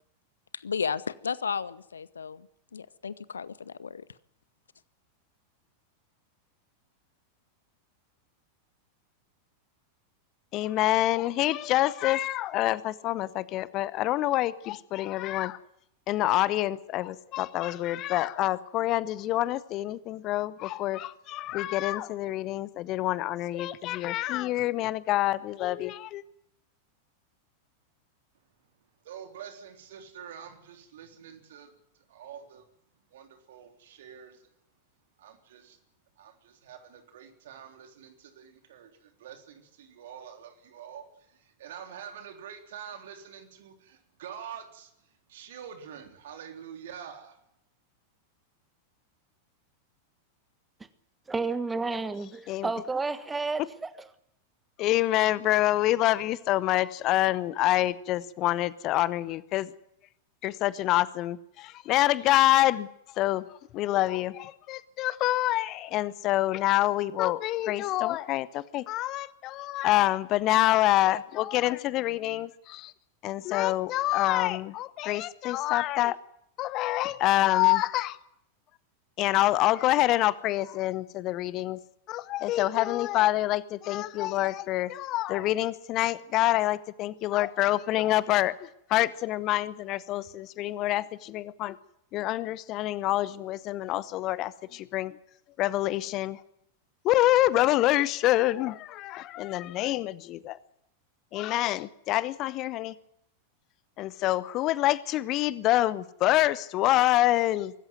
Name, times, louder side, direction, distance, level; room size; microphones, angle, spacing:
voice 1, 0.5-4.0, left 6 dB, 70° left, 0.8 m, -34 dB
voice 2, 10.5-15.6 16.1-26.2 52.5-52.7 54.8-59.7 60.4-62.9 63.2-63.4 63.7-72.9 73.2-76.2 76.6-78.2 79.2-81.8 82.1-91.8 92.1-95.2 95.6-96.4 97.0-100.6 101.3-102.9 104.0-107.7, left 15 dB, 35° left, 0.9 m, -26 dB
voice 3, 29.0-32.6 33.1-34.5 35.2-35.8 36.2-47.4, right 8 dB, 55° right, 3.6 m, -46 dB
voice 4, 51.3-54.1, right 3 dB, 10° right, 1.6 m, -31 dB
24.0 x 14.0 x 9.4 m
figure-of-eight pair, 90°, 0 cm